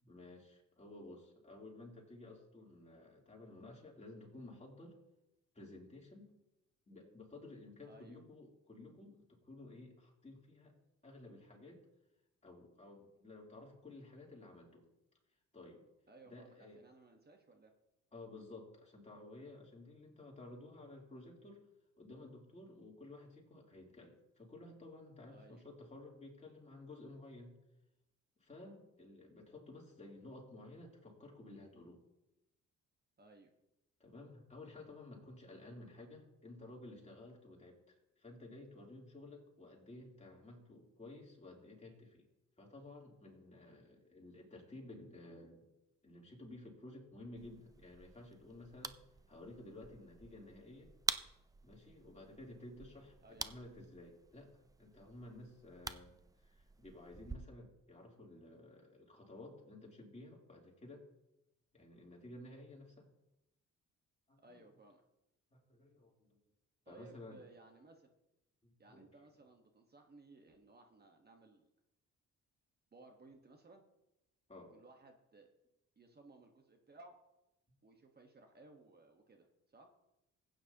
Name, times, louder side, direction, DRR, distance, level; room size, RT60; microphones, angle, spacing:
voice 1, 0.0-4.9 5.5-6.3 6.9-10.7 11.0-11.8 12.4-14.8 15.5-15.8 16.2-16.8 18.1-21.6 22.0-27.6 28.4-32.0 34.0-42.2 42.6-45.6 46.0-48.9 49.3-50.9 51.6-56.2 56.4-61.0 61.7-63.1 64.3-64.6 65.5-66.4 66.9-67.4 68.6-69.1 74.5-74.7, left 2 dB, 20° left, -2 dB, 3.3 m, -54 dB
voice 2, 7.9-8.2 16.1-17.7 25.3-25.6 33.2-33.5 53.2-53.5 64.4-65.0 66.8-68.1 68.8-71.7 72.9-73.8 74.6-75.5 76.0-77.1 77.8-79.9, right 3 dB, 30° right, 3 dB, 1.3 m, -60 dB
sound 1, 47.4-57.4, right 3 dB, 10° right, 0.5 m, -47 dB
15.5 x 9.1 x 2.9 m, 0.91 s
cardioid pair, 90°, 30 cm